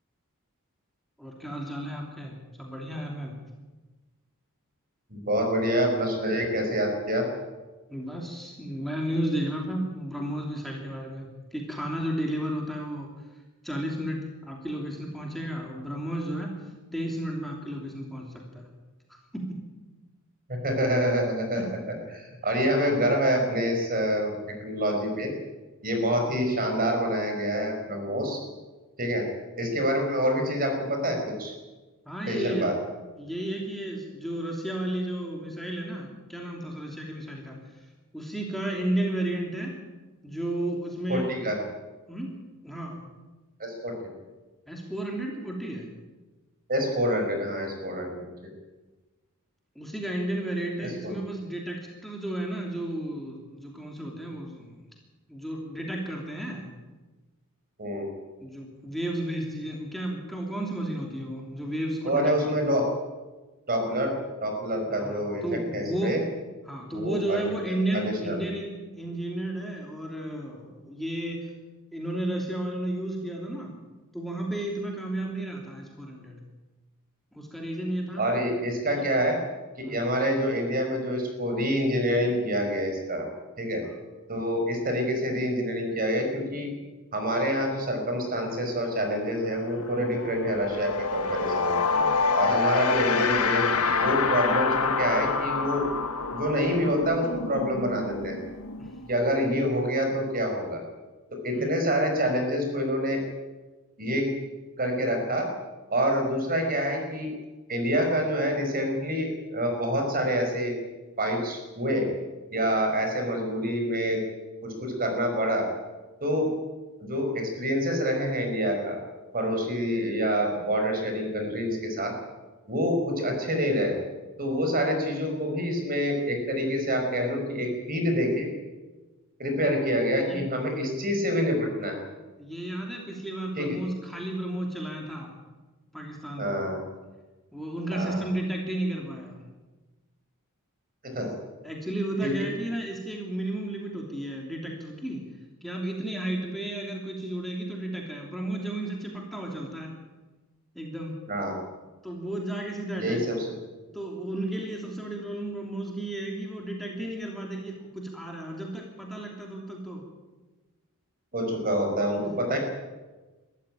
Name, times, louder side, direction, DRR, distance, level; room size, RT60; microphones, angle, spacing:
voice 1, 1.2-3.4 7.9-13.1 13.6-16.5 16.9-18.7 19.1-19.6 21.6-21.7 32.0-32.7 33.2-37.8 38.1-39.7 40.2-41.3 42.1-43.0 44.7-45.9 49.7-54.8 55.3-56.7 58.4-62.3 64.9-66.2 66.7-71.5 71.9-73.7 74.1-76.4 77.3-78.2 79.1-79.2 79.8-80.0 83.8-83.9 91.9-92.3 98.8-98.9 101.5-101.7 130.2-130.4 132.4-135.3 135.9-136.6 137.5-139.4 141.1-141.2 141.6-145.3 145.6-149.9 150.7-151.1 152.0-153.3 153.9-160.1, right 1 dB, ahead, -1 dB, 3.0 m, -33 dB
voice 2, 5.1-7.3 20.5-21.6 22.1-25.3 25.8-28.4 29.0-29.2 29.6-31.5 32.3-32.7 41.1-41.6 43.6-43.9 46.7-48.5 50.8-50.9 57.8-58.1 62.0-62.8 63.7-64.2 64.4-65.4 65.7-66.2 66.9-67.4 67.7-68.4 78.2-79.4 79.8-83.3 83.6-83.8 84.3-86.7 87.1-91.8 92.3-95.9 96.3-98.4 99.1-100.8 101.3-103.2 104.0-104.3 104.8-105.5 105.9-107.3 107.7-110.7 111.2-112.1 112.5-114.2 114.6-115.6 116.2-116.5 117.0-119.0 119.3-122.1 122.7-123.9 124.4-128.5 129.4-132.0 133.6-133.8 136.4-136.8 137.9-138.2 141.0-141.3 142.2-142.3 151.3-151.6 153.0-153.5 161.3-162.6, equal, 40° right, 4 dB, 5.6 m, -27 dB
sound 1, 88.6-88.8 89.1-99.7, left 4 dB, 85° left, 1.6 m, -27 dB
22.5 x 14.0 x 9.2 m, 1.2 s
head